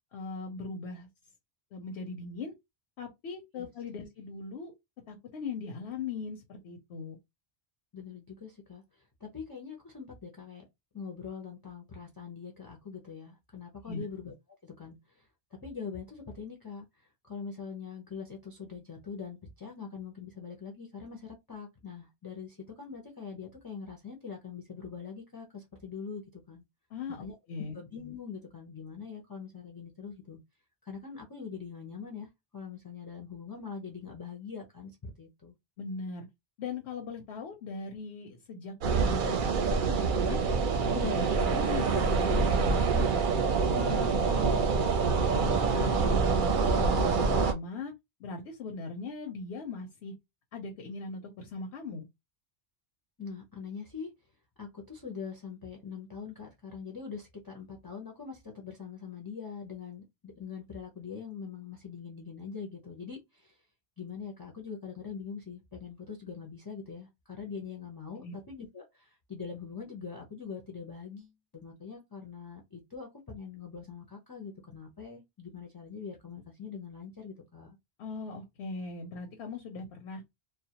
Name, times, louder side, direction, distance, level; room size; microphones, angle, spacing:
voice 1, 0.1-1.1 1.7-2.5 3.0-4.7 5.1-7.2 13.9-14.0 26.9-27.8 35.8-36.3 36.6-40.5 40.9-43.3 43.7-47.9 48.2-50.1 50.5-52.1 68.2-68.3 78.0-80.2, left 4 dB, 90° left, 0.8 m, -39 dB
voice 2, 3.6-4.0 7.9-10.6 10.9-14.3 14.6-15.3 15.6-26.6 27.2-27.4 27.7-30.4 30.8-35.5 53.2-54.1 54.6-63.6 64.0-77.8, left 6 dB, 30° left, 0.4 m, -43 dB
sound 1, 38.8-47.5, right 4 dB, 60° right, 0.6 m, -26 dB
2.3 x 2.1 x 2.7 m
omnidirectional pair, 1.0 m